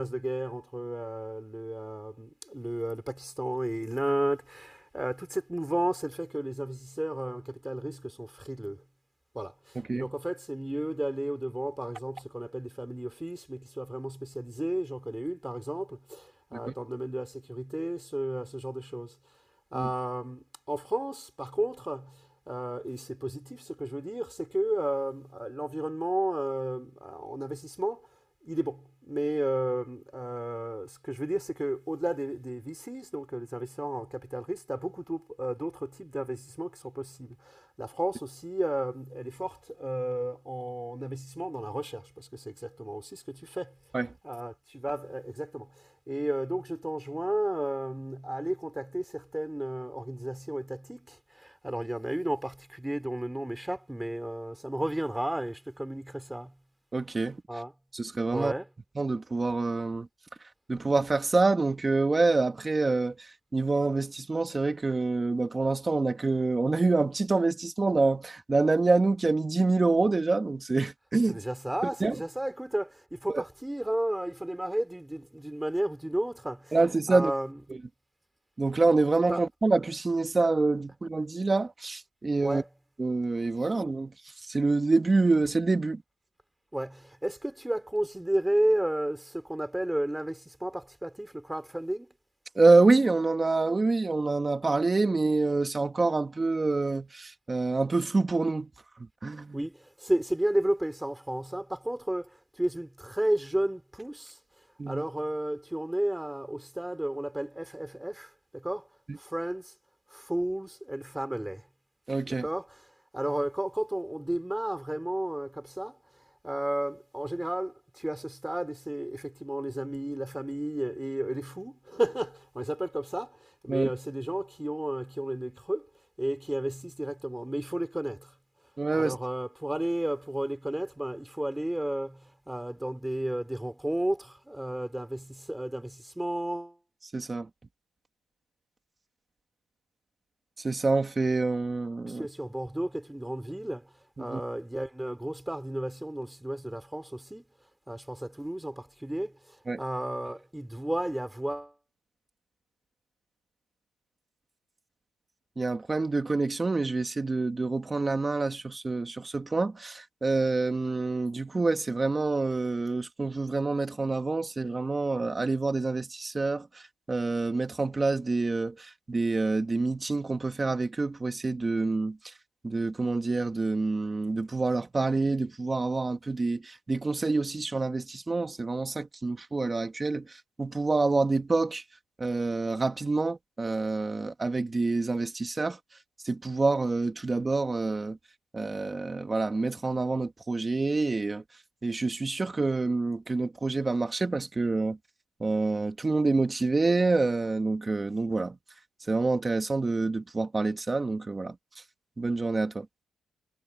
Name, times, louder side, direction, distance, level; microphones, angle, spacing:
voice 1, 0.0-8.8 9.3-19.1 19.7-28.1 28.4-43.7 44.2-56.5 57.5-57.7 58.3-58.7 71.3-76.8 77.1-77.6 79.3-79.4 82.4-82.7 83.6-83.7 86.7-92.1 99.5-104.4 104.9-108.9 109.2-109.7 110.1-111.6 112.2-116.0 116.4-125.9 126.2-128.3 128.9-136.7 142.1-143.9 144.2-147.5 147.9-151.7, right 1 dB, 5° right, 4.8 m, -33 dB
voice 2, 56.9-57.4 57.9-58.5 59.0-60.1 60.7-63.2 63.5-71.4 72.0-72.2 73.3-73.4 76.7-77.3 78.6-82.6 83.0-84.1 84.4-86.0 92.6-98.7 99.2-99.6 104.8-105.0 112.1-112.5 123.7-123.9 128.8-129.1 137.1-137.5 140.6-142.3 144.2-144.4 149.7-149.8 155.6-166.7 167.1-172.2 172.6-181.8 182.2-185.8 186.2-188.2 188.5-191.4 191.8-195.0 195.4-198.5 199.1-201.5 202.2-202.9, right 3 dB, 25° right, 2.3 m, -27 dB
cardioid pair, 105°, 0 cm